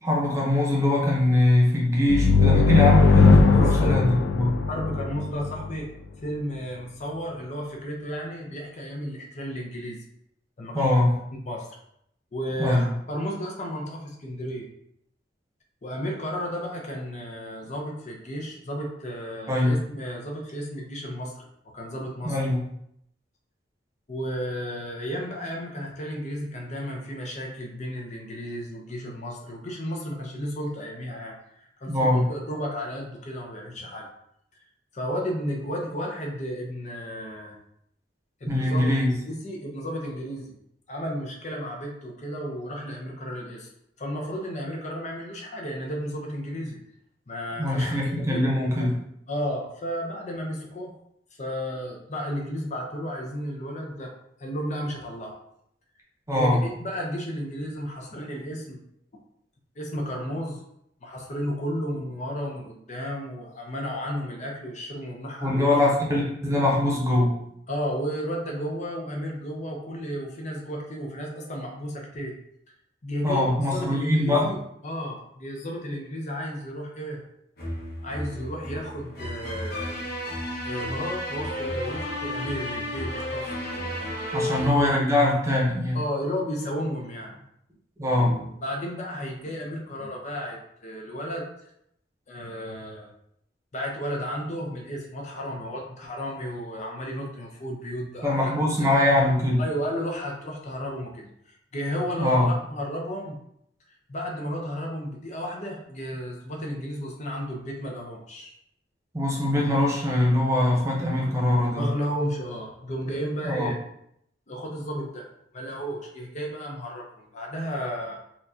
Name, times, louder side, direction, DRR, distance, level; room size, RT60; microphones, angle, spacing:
voice 1, 0.0-4.6 10.7-11.1 12.6-12.9 19.5-19.7 22.2-22.6 31.9-32.3 38.5-39.1 47.6-49.0 56.3-56.6 65.4-67.3 73.2-74.5 84.3-86.0 88.0-88.5 98.2-99.6 102.2-102.5 109.1-111.9 113.4-113.7, left 1 dB, 15° right, -3 dB, 0.8 m, -22 dB
sound 1, 2.1-5.7, left 4 dB, 90° left, 0.3 m, -18 dB
voice 2, 3.5-4.1 4.7-5.9 6.2-10.0 10.6-11.0 11.5-11.7 12.3-14.7 15.8-21.5 21.7-22.4 24.1-34.1 34.9-37.6 38.4-38.9 39.3-40.5 40.9-43.7 44.0-46.8 47.3-47.9 48.3-48.5 49.3-50.9 51.4-54.1 54.4-55.3 56.3-58.8 59.8-60.6 61.0-65.7 67.7-72.4 73.0-74.6 74.8-77.2 78.0-80.0 80.6-83.5 85.9-87.4 88.6-91.5 92.3-93.1 93.7-98.5 98.8-98.9 99.6-103.4 104.1-108.5 111.8-113.8 114.5-115.3 115.5-118.2, equal, 40° left, 0 dB, 0.6 m, -33 dB
sound 2, 77.6-84.7, left 1 dB, 60° left, 1.1 m, -32 dB
4.3 x 2.4 x 2.7 m, 0.74 s
head